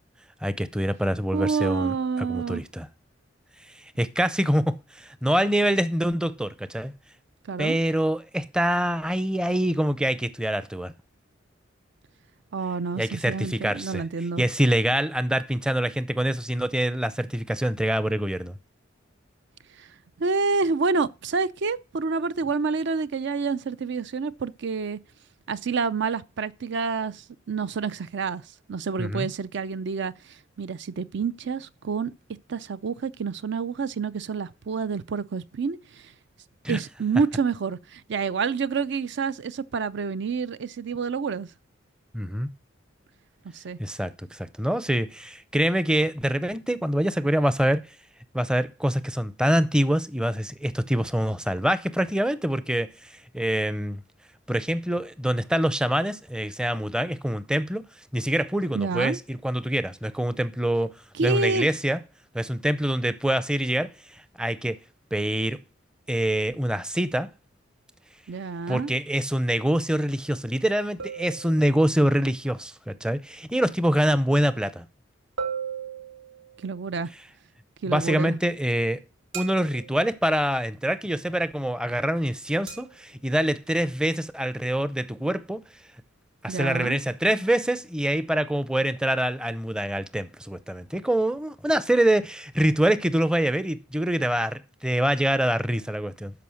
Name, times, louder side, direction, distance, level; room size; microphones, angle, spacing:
voice 1, 0.4-2.9 4.0-6.9 7.6-10.9 13.0-14.0 14.4-18.5 29.0-29.3 36.6-36.8 42.1-42.5 43.8-47.8 48.3-52.9 53.3-54.0 54.5-57.8 58.1-60.9 61.2-62.0 62.3-63.9 64.4-64.8 65.1-65.6 66.1-67.3 68.7-74.8 77.9-79.0 79.3-85.6 86.4-96.3, right 1 dB, 5° right, 0.5 m, -25 dB
voice 2, 1.3-2.6 7.5-7.8 12.5-14.4 19.8-19.9 20.2-25.0 25.5-28.4 28.7-30.1 30.6-32.1 32.5-35.8 36.7-41.5 43.5-43.8 58.7-59.2 61.2-61.7 68.3-68.9 76.6-77.1 77.8-78.4 86.5-87.0, right 4 dB, 65° right, 0.5 m, -28 dB
sound 1, 71.0-72.1 75.4-76.8 79.3-80.1 82.7-83.0, right 6 dB, 85° right, 3.1 m, -36 dB
12.5 x 5.1 x 6.3 m
head